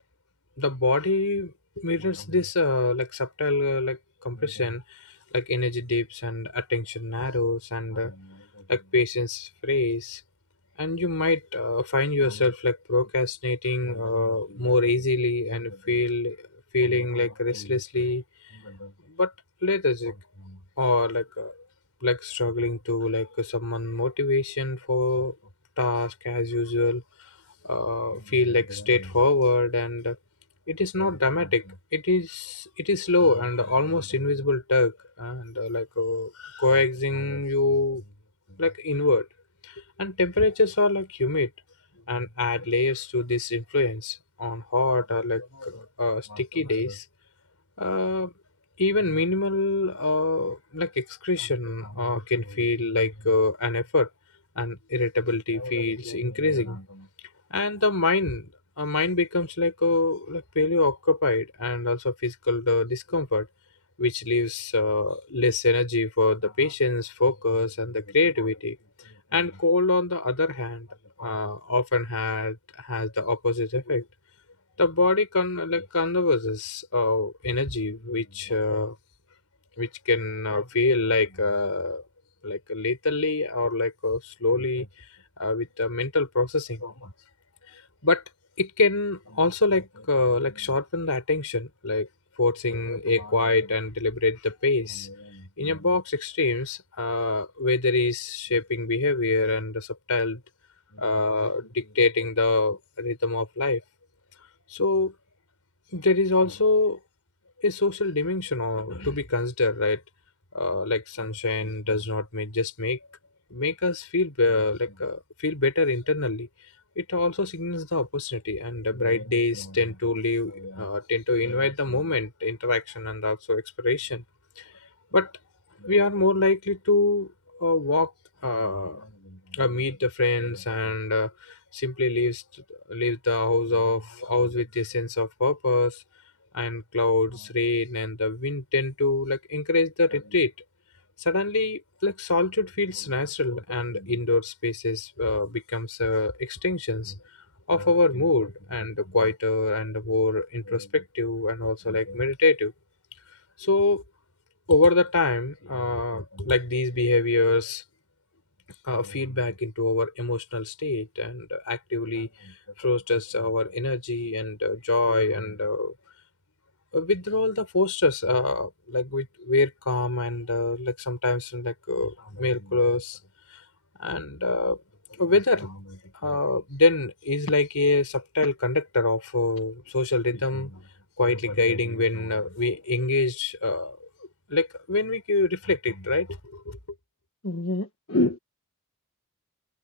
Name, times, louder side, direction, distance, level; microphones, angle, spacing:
voice 1, 0.6-5.0 5.3-10.2 10.8-16.4 16.7-18.2 18.5-19.3 19.6-21.6 22.0-25.3 25.8-27.0 27.6-30.2 30.7-38.0 38.5-39.3 39.6-41.5 42.1-47.0 47.8-48.3 48.8-54.1 54.6-57.1 57.5-58.5 58.8-63.5 64.0-68.8 69.0-70.9 71.2-74.1 74.8-79.0 79.8-82.0 82.4-84.9 85.4-87.1 87.7-88.2 88.6-92.1 92.4-100.4 100.9-103.8 104.7-105.1 105.9-107.0 107.6-110.0 110.5-113.0 113.5-116.5 117.0-124.2 124.6-124.7 125.1-125.3 125.8-128.1 128.4-132.6 132.9-136.0 136.5-140.5 141.2-147.2 147.7-152.7 153.6-154.0 154.7-157.8 158.8-165.9 166.9-173.2 174.0-174.8 175.1-180.9 181.2-184.0 184.5-186.8, left 3 dB, 85° left, 4.3 m, -25 dB
voice 2, 187.4-188.4, left 1 dB, 60° left, 1.8 m, -25 dB
head